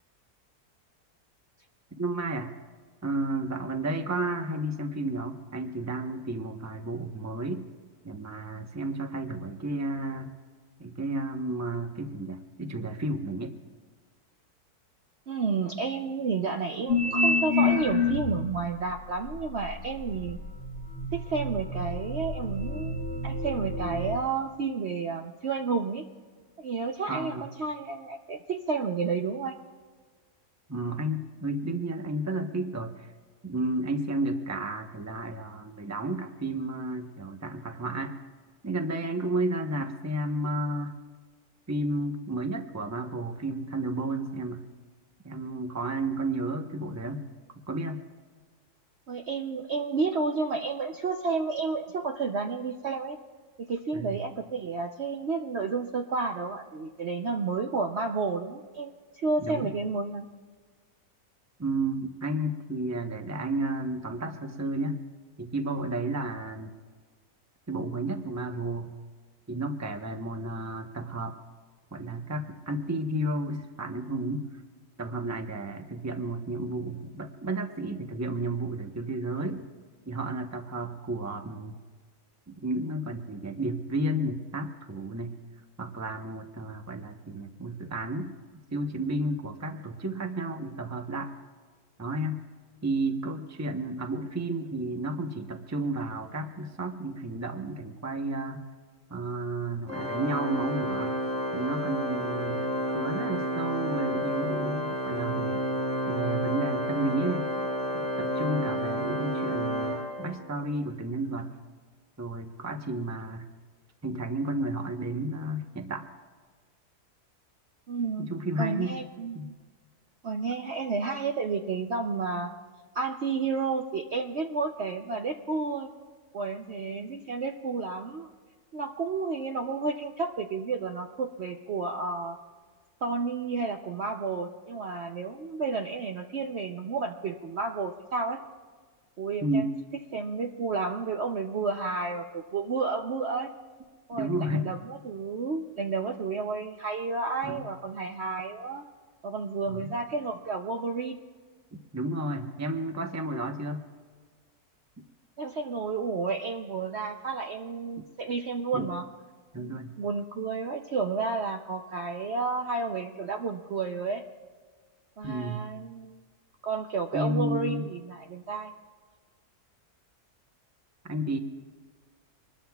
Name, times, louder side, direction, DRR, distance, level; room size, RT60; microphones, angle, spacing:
voice 1, 1.9-2.5 3.0-7.6 8.0-10.3 10.8-13.5 27.1-27.5 30.7-33.1 33.4-38.1 38.6-40.9 41.7-44.6 45.2-47.2 47.7-48.0 53.9-54.2 59.4-59.7 61.6-65.0 65.4-66.7 67.7-68.9 69.5-71.3 71.9-74.4 75.0-79.6 80.1-81.8 82.5-85.3 85.8-88.3 88.7-91.3 92.0-92.4 92.8-98.6 99.1-101.2 101.5-105.6 106.1-107.5 107.9-111.5 112.2-113.5 114.0-116.0 118.2-119.0 119.3-119.5 139.4-139.6 144.2-144.7 147.4-147.7 149.7-149.9 151.7-153.8 158.7-158.9 159.5-159.9 165.2-165.6 167.1-167.8 171.1-171.4, right 1 dB, 15° right, 5 dB, 0.8 m, -32 dB
voice 2, 15.3-20.4 21.1-22.9 23.2-26.1 26.6-29.6 49.1-53.2 53.6-60.3 117.9-118.3 118.6-119.5 120.2-122.5 122.9-125.9 126.3-128.3 128.7-132.4 133.0-138.4 139.2-139.6 140.1-143.5 144.1-148.8 149.2-151.2 155.4-159.0 159.6-164.2 165.2-166.2 166.6-168.7, right 4 dB, 55° right, 3 dB, 0.8 m, -31 dB
sound 1, 16.9-18.6 19.3-24.2, left 3 dB, 50° left, 1.5 m, -28 dB
Organ, 99.9-110.7, equal, 5° left, 1.5 m, -30 dB
25.5 x 20.5 x 2.4 m, 1.5 s
omnidirectional pair, 1.6 m